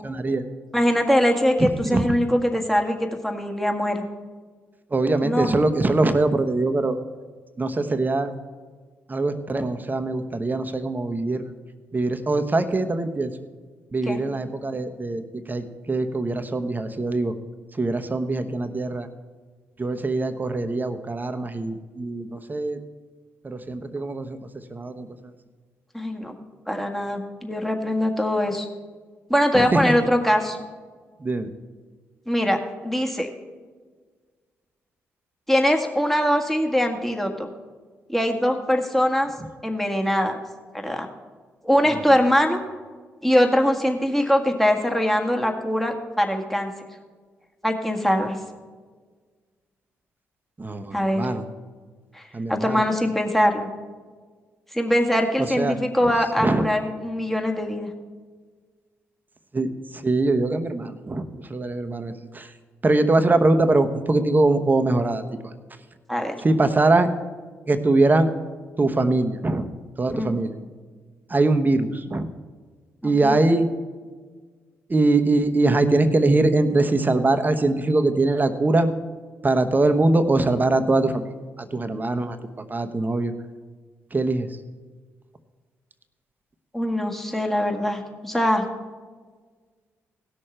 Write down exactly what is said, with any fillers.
funcionaría. Imagínate el hecho de que tú seas el único que te salve y que tu familia muera. Obviamente, eso es No, lo, eso es lo feo, porque digo, pero no sé, sería algo extremo. O sea, me gustaría, no sé, cómo vivir, vivir, es- o ¿sabes qué? También pienso, vivir en ¿qué? la época de, de- de que, hay, que, que hubiera zombies. A ver si yo digo, si hubiera zombies aquí en la Tierra, yo enseguida correría a buscar armas y, y no sé, pero siempre estoy como obsesionado con cosas así. Ay, no, para nada. Dios reprenda todo eso. Bueno, te voy a poner otro caso. Dime. Mira, dice, tienes una dosis de antídoto y hay dos personas envenenadas, ¿verdad? Una es tu Ajá. hermano y otra es un científico que está desarrollando la cura para el cáncer. ¿A quién salvas? No, a A mi ver, hermano, a mi a tu hermano hermano. sin pensarlo, sin pensar que el O sea, científico va a curar millones de vidas. sí, sí, yo digo que a mi hermano. Yo se lo daré a mi hermano ese. Pero yo te voy a hacer una pregunta, pero un poquitico como, como mejorada, tipo. A ver. Si pasara que estuviera tu familia, toda tu familia, Mm, hay un virus y ok. hay y, y, y, ajá, y tienes que elegir entre si salvar al científico que tiene la cura para todo el mundo o salvar a toda tu familia, a tus hermanos, a tu papá, a tu novio. ¿Qué eliges? Uy, no sé, la verdad. O sea,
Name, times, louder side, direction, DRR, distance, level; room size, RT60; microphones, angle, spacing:
voice 1, 0.0-0.5 1.6-2.2 4.9-7.0 7.6-8.3 9.1-11.5 11.9-13.3 13.9-17.3 17.7-19.1 19.8-22.8 23.4-24.4 24.7-25.1 29.5-29.9 31.2-31.5 50.6-51.5 52.3-52.9 55.6-55.8 56.0-56.1 56.4-56.7 59.5-62.5 62.8-65.5 66.4-67.1 67.7-68.3 68.8-69.7 70.0-70.6 71.3-72.3 73.0-73.7 74.9-78.9 79.4-82.4 82.7-83.3 84.1-84.5, right 2 dB, 30° right, 9 dB, 1.0 m, -22 dB
voice 2, 0.7-4.1 5.2-5.5 14.1-14.2 25.9-26.4 26.7-28.7 29.3-30.6 32.3-33.3 35.5-37.5 38.1-39.3 39.6-40.4 40.8-41.1 41.6-42.6 43.2-46.7 47.6-48.4 50.9-51.3 52.1-53.7 54.7-57.9 66.1-66.3 70.1-70.4 73.0-73.4 86.7-88.6, equal, 5° left, 2 dB, 1.7 m, -22 dB
16.5 x 6.5 x 4.4 m, 1.5 s
hypercardioid pair, 45°, 6 cm